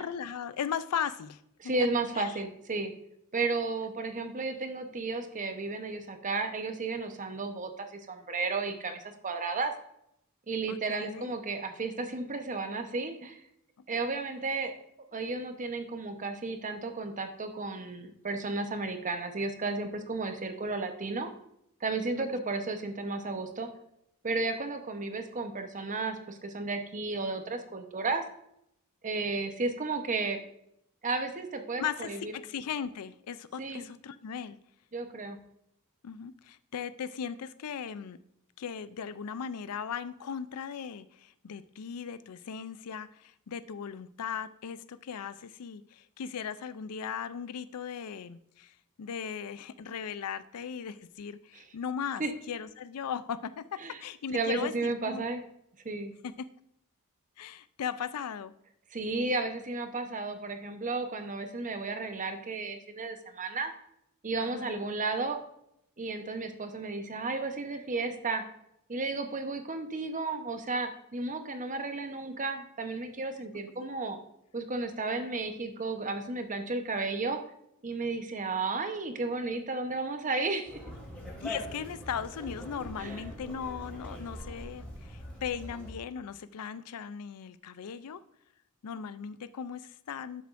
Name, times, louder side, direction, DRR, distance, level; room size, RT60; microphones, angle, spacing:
voice 1, 0.0-1.4 1.8-1.9 2.1-2.4 10.7-11.3 22.2-22.3 31.8-34.6 36.0-38.2 38.6-55.2 56.2-56.5 57.4-58.5 64.4-64.8 81.4-88.2 88.8-90.4, left 7 dB, 85° left, 15 dB, 0.4 m, -38 dB
voice 2, 1.6-2.9 3.3-9.7 10.5-13.4 13.9-14.7 15.1-21.3 21.8-23.7 24.2-28.2 29.0-30.4 31.0-32.3 33.6-33.9 34.9-35.4 51.5-51.6 52.2-52.3 53.8-54.0 54.3-55.4 55.8-56.1 58.9-63.7 64.2-65.4 66.0-68.4 68.9-74.2 74.5-77.4 77.8-81.0 83.0-83.2, right 3 dB, 35° right, 7 dB, 0.9 m, -33 dB
Conversation, 80.7-85.9, equal, 5° left, 3.0 m, -43 dB
12.0 x 6.9 x 2.5 m, 0.76 s
head